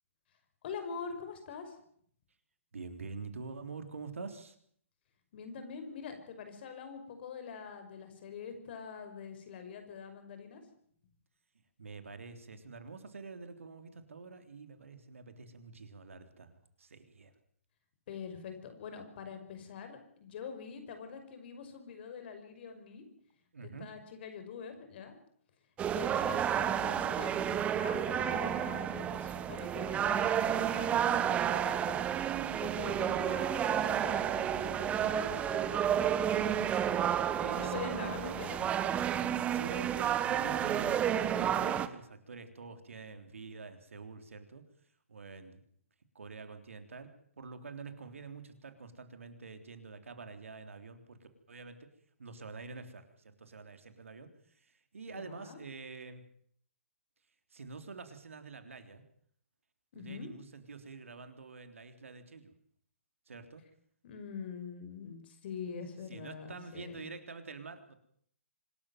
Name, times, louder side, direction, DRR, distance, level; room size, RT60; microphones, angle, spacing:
voice 1, 0.6-1.7 5.3-10.6 18.1-23.0 23.6-25.2 25.9-32.0 32.5-36.0 36.2-36.7 37.4-38.6 39.1-39.4 55.1-55.6 59.9-60.3 64.0-67.0, left 6 dB, 50° left, 8 dB, 5.8 m, -44 dB
voice 2, 2.7-4.6 11.8-17.3 23.5-23.9 37.4-38.4 39.5-44.6 45.1-45.6 46.2-51.8 52.2-56.2 57.5-59.0 59.9-62.5 63.3-63.6 66.1-68.0, right 4 dB, 75° right, 8 dB, 3.6 m, -46 dB
sound 1, 25.8-41.9, right 9 dB, 15° right, 1.3 m, -31 dB
25.5 x 13.0 x 9.3 m, 0.63 s
figure-of-eight pair, 130°, 7 cm